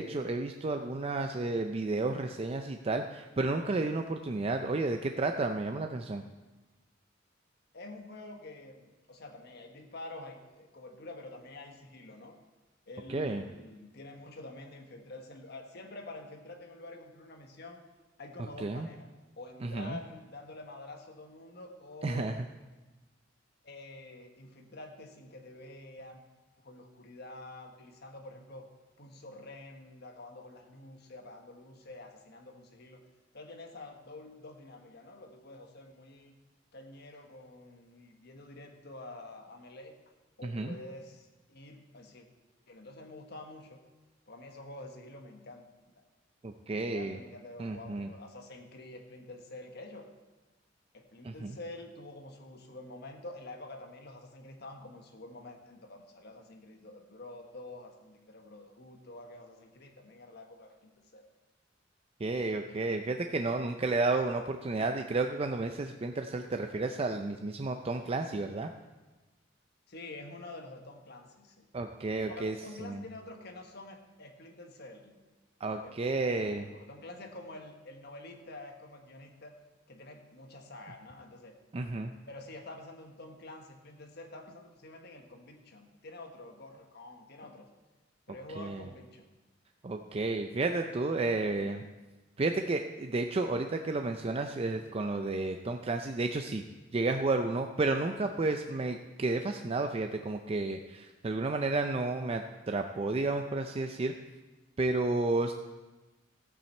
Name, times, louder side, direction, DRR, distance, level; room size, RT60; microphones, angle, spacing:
voice 1, 0.0-6.2 13.1-13.4 18.6-18.9 19.6-20.0 22.0-22.3 40.4-40.8 46.4-47.2 47.6-48.1 51.2-51.6 62.2-68.7 71.7-72.5 72.9-73.0 75.6-76.7 81.7-82.1 88.6-88.8 89.8-91.8 92.4-96.6 96.9-104.1 104.8-105.5, right 3 dB, 30° right, 5 dB, 0.5 m, -32 dB
voice 2, 7.7-12.4 12.9-17.8 18.2-19.1 19.4-22.3 23.6-26.2 26.6-28.7 29.0-33.0 33.3-36.4 36.7-40.0 40.4-42.3 42.7-43.8 44.3-45.6 45.9-46.0 46.7-50.1 50.9-61.2 69.9-71.6 72.2-75.1 75.8-79.5 79.9-81.5 82.3-87.7 88.3-89.3 91.1-92.0, left 2 dB, 55° left, 4 dB, 1.4 m, -48 dB
14.0 x 8.9 x 4.4 m, 1.2 s
head